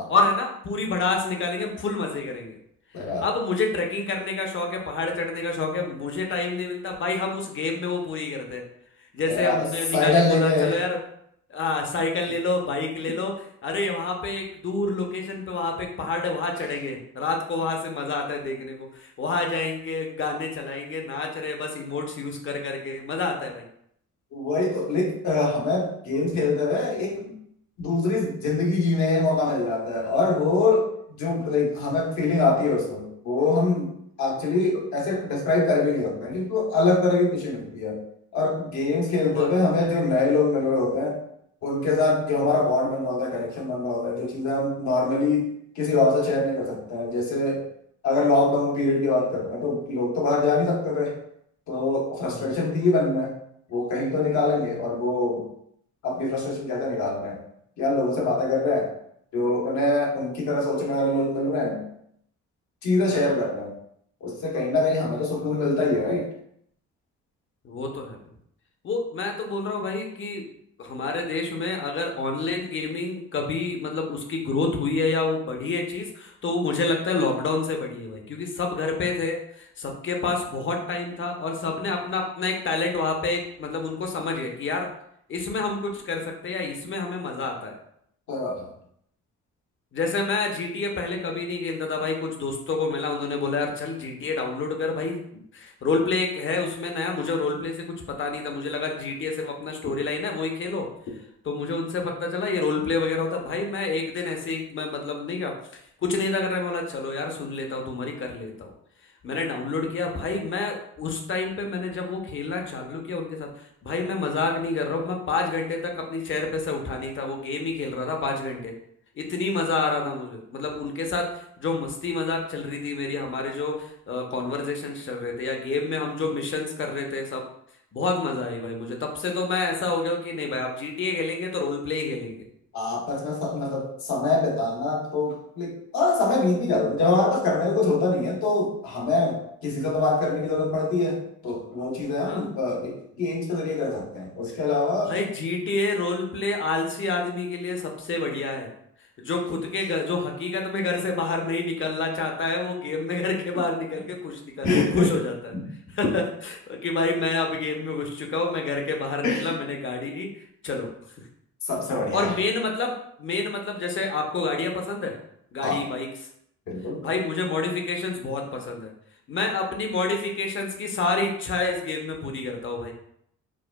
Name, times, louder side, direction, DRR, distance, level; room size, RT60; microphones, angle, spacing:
voice 1, 0.1-2.6 3.2-8.6 9.1-11.0 11.5-23.6 34.4-34.5 39.2-39.5 52.3-52.5 65.4-65.5 67.6-68.2 68.8-70.4 70.8-84.9 85.3-87.8 89.9-100.9 101.4-105.5 106.0-108.7 109.2-118.7 119.2-127.4 127.9-132.4 142.2-142.5 145.0-148.7 149.2-154.7 154.9-155.5 155.9-160.3 160.6-160.9 162.1-165.2 165.5-166.1 167.0-168.9 169.3-172.9, left 3 dB, 40° left, 3 dB, 0.7 m, -28 dB
voice 2, 2.9-3.3 9.3-9.7 9.9-10.8 24.3-27.3 27.8-33.9 34.2-38.0 38.3-41.2 41.6-45.5 45.8-47.6 48.0-51.2 51.7-53.3 53.7-55.5 56.0-57.4 57.8-58.9 59.3-61.8 62.8-63.7 64.2-66.3 88.3-88.7 132.7-141.2 141.4-145.2 154.6-155.1 155.5-155.6 159.2-159.5 161.6-162.3 165.6-165.8 166.7-167.1, left 3 dB, 70° left, -1 dB, 1.0 m, -24 dB
4.7 x 2.1 x 2.2 m, 0.70 s
cardioid pair, 90°, 30 cm